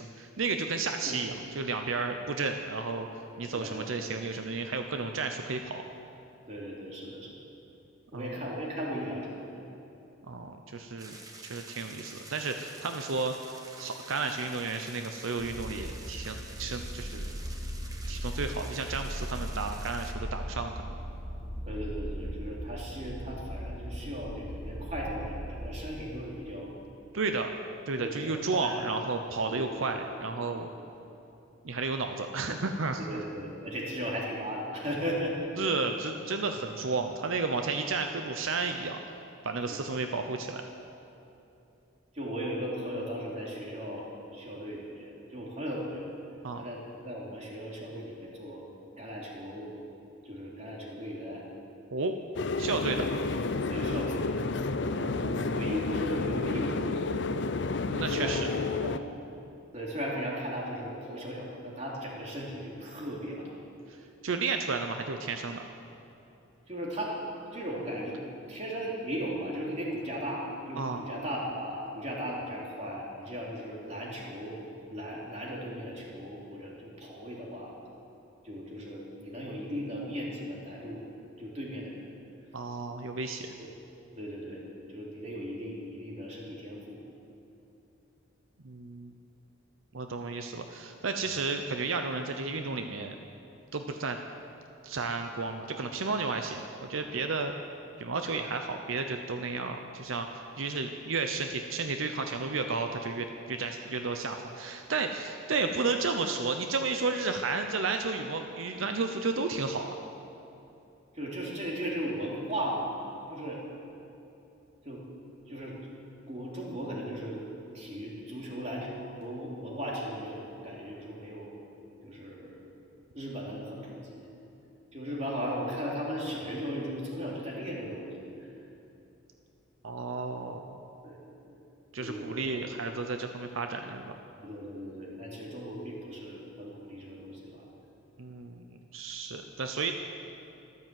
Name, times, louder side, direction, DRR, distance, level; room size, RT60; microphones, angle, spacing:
voice 1, 0.0-3.1 3.4-5.8 8.1-8.4 10.3-11.2 11.4-13.3 13.7-17.2 18.1-20.9 27.1-27.5 27.9-30.7 31.6-33.2 35.6-39.0 39.4-40.6 46.4-46.6 51.9-52.2 52.6-53.0 54.9-55.6 57.9-58.5 64.2-65.7 70.7-71.0 82.5-83.5 88.6-89.1 89.9-93.2 93.7-94.2 94.8-97.5 98.0-110.0 129.8-130.8 131.9-134.2 138.2-139.9, right 4 dB, 85° right, 6 dB, 0.8 m, -32 dB
voice 2, 3.5-4.2 6.5-7.4 8.1-9.7 21.7-26.7 28.0-28.7 29.4-30.0 30.5-30.9 32.9-35.4 39.6-39.8 42.1-46.0 46.5-48.7 49.0-49.8 50.2-51.4 52.9-53.1 53.7-54.2 55.4-57.0 57.9-58.9 59.7-63.5 66.7-67.2 67.5-68.2 68.5-74.6 74.9-77.7 78.4-81.1 81.4-82.0 83.6-83.7 84.2-84.6 84.9-87.0 91.3-91.4 111.1-112.9 113.3-113.6 114.8-115.0 115.5-115.8 116.3-117.4 117.7-121.6 122.0-122.7 123.1-124.3 124.9-128.2 131.0-131.5 131.9-132.4 134.4-137.8, equal, 35° right, -3 dB, 3.1 m, -37 dB
sound 1, 11.0-20.1, right 2 dB, 15° right, 1.0 m, -49 dB
sound 2, 15.4-25.7, equal, 60° right, 2.8 m, -38 dB
sound 3, 52.4-59.0, left 3 dB, 60° left, 0.5 m, -31 dB
14.0 x 12.5 x 7.6 m, 2.9 s
head